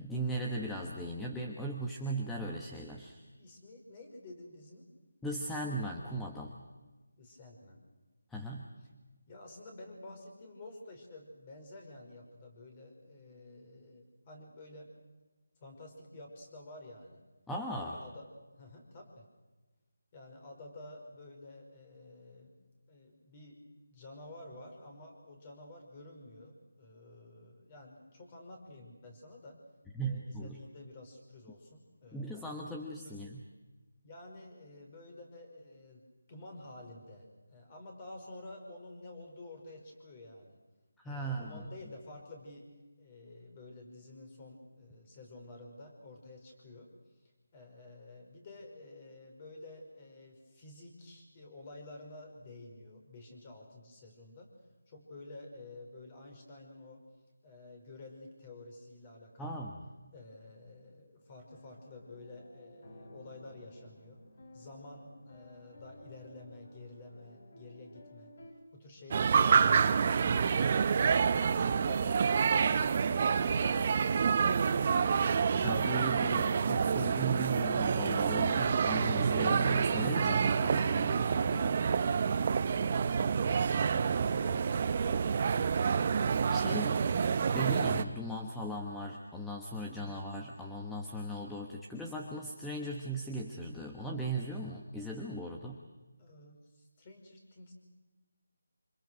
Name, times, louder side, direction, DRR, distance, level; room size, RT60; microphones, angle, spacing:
voice 1, 0.0-3.2 5.2-6.6 8.3-8.7 17.5-18.0 29.9-30.6 32.1-33.4 41.0-41.6 59.4-59.8 75.6-81.7 86.2-87.0 87.5-95.8, right 1 dB, 5° left, 0 dB, 1.2 m, -38 dB
voice 2, 3.2-4.9 7.2-7.8 8.4-8.9 9.3-14.9 15.6-17.2 17.8-18.3 18.5-19.3 20.1-22.5 22.9-29.6 30.0-33.2 34.0-36.0 36.3-40.6 41.1-42.7 43.0-47.2 47.5-54.5 54.9-57.0 57.4-59.6 60.1-64.2 64.5-68.3 68.7-69.9 70.6-75.3 82.8-85.3 89.9-90.2 96.2-97.7, left 2 dB, 25° left, 2 dB, 5.4 m, -51 dB
sound 1, 61.5-68.5, left 1 dB, 50° left, 5.2 m, -55 dB
sound 2, 69.1-88.0, right 6 dB, 35° right, 0.9 m, -28 dB
27.0 x 27.0 x 6.3 m, 1.2 s
figure-of-eight pair, 165°, 0 cm